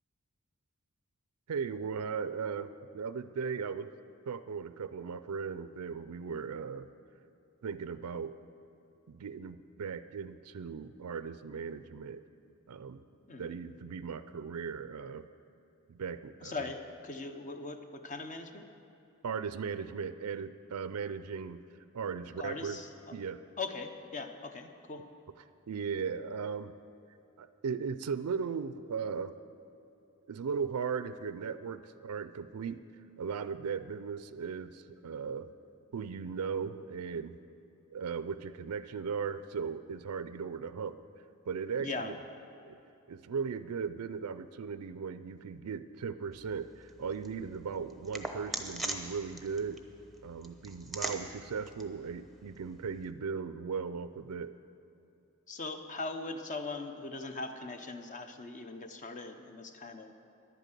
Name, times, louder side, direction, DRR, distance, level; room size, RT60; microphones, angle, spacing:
voice 1, 1.5-3.9 4.3-6.9 7.6-8.3 9.1-12.2 12.7-13.0 13.4-15.3 15.9-16.6 19.2-21.6 21.9-22.8 23.1-23.4 25.7-26.7 27.4-29.3 30.3-32.8 33.2-35.5 35.9-37.4 37.9-41.0 41.5-42.2 42.7-42.8 43.1-49.8 50.2-54.6, right 6 dB, 85° right, 13 dB, 0.4 m, -37 dB
voice 2, 16.4-18.6 22.4-23.1 23.6-25.0 41.8-42.1 55.5-60.1, left 3 dB, 35° left, 7 dB, 0.8 m, -40 dB
sound 1, 46.3-53.1, right 1 dB, ahead, 0.9 m, -43 dB
11.0 x 9.1 x 8.1 m, 2.7 s
head